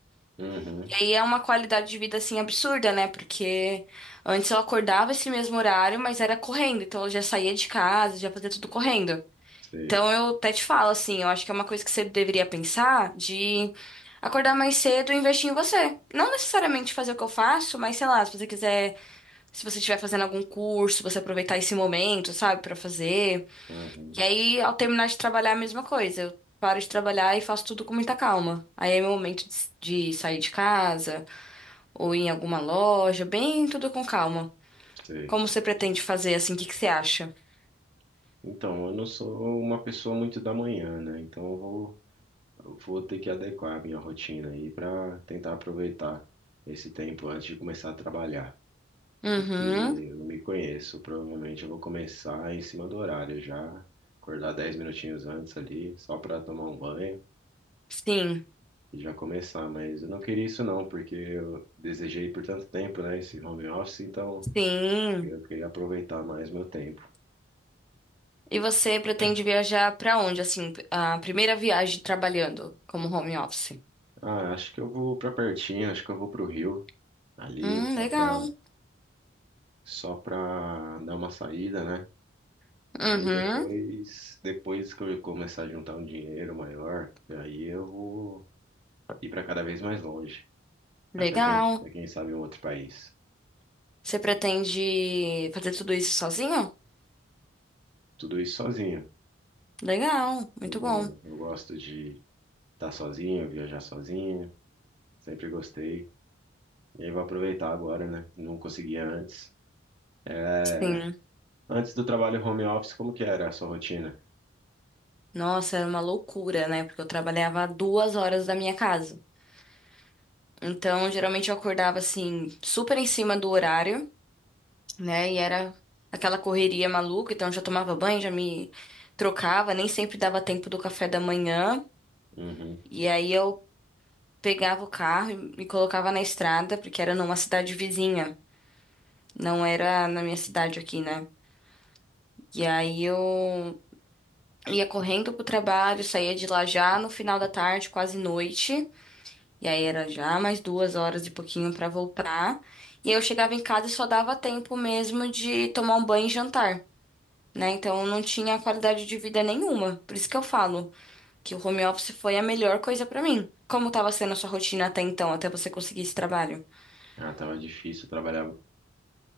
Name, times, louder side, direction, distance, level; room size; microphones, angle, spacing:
voice 1, 0.4-0.9 9.7-9.9 23.7-24.2 35.0-35.3 38.4-41.9 42.6-46.2 46.7-48.5 49.6-53.8 54.3-57.2 58.9-64.4 65.2-67.1 69.2-69.3 74.2-76.8 77.4-78.5 79.9-82.0 83.1-88.4 89.2-90.4 91.2-91.6 91.9-93.1 98.2-99.0 100.6-102.2 102.8-104.5 105.2-106.0 107.0-109.5 110.3-111.0 111.7-114.1 132.4-132.8 167.2-168.5, right 1 dB, 30° right, 0.8 m, -34 dB
voice 2, 0.9-9.2 9.9-19.2 19.5-26.3 26.6-34.5 35.3-37.3 49.2-49.9 57.9-58.4 64.6-65.3 68.5-73.8 77.6-78.5 83.0-83.6 91.1-91.8 94.0-96.7 99.8-101.1 110.8-111.1 115.3-119.1 120.6-124.0 125.0-125.7 126.2-131.8 132.9-133.5 134.4-138.3 139.4-141.2 142.5-143.7 144.6-148.8 149.2-149.3 149.6-156.8 157.5-161.2 161.4-166.6 167.0-167.1, equal, 5° left, 0.6 m, -26 dB
6.6 x 5.6 x 3.0 m
head